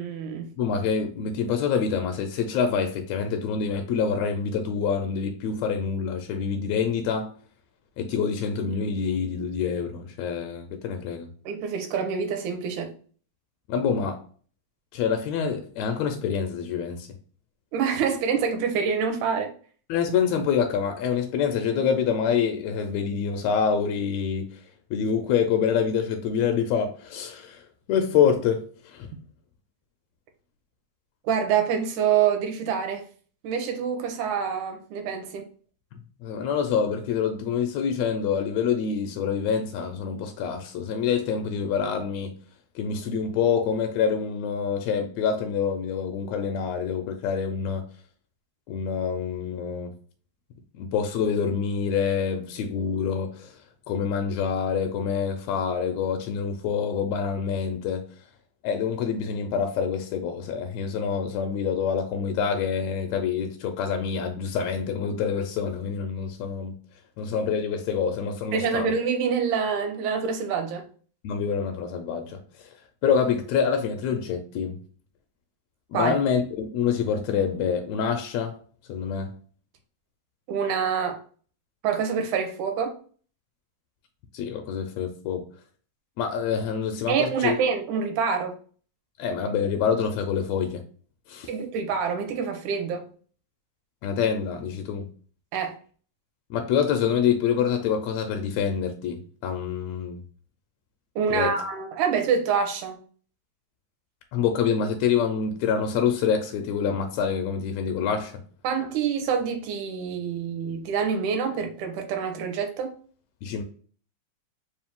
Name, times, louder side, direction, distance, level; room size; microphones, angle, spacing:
voice 1, 0.0-0.5 11.5-12.9 17.7-19.5 31.2-33.0 33.4-35.5 68.5-70.9 75.9-76.1 80.5-81.2 81.8-83.0 87.1-88.6 91.5-93.1 95.5-95.8 101.2-103.0 108.6-112.9, right 6 dB, 80° right, 2.1 m, -26 dB
voice 2, 0.6-7.3 8.0-11.3 13.7-14.2 14.9-17.1 19.9-24.6 24.9-27.6 27.9-29.1 36.2-42.4 42.7-47.8 48.7-49.9 50.7-53.5 53.9-58.0 58.6-66.7 67.2-68.9 71.2-72.7 73.0-74.8 75.9-78.6 78.9-79.4 84.3-85.4 86.2-87.6 89.2-90.8 91.3-91.5 94.0-95.0 96.5-100.2 101.3-101.5 104.3-108.3 113.4-113.6, left 7 dB, 80° left, 1.5 m, -26 dB
4.6 x 2.5 x 3.5 m
omnidirectional pair, 3.5 m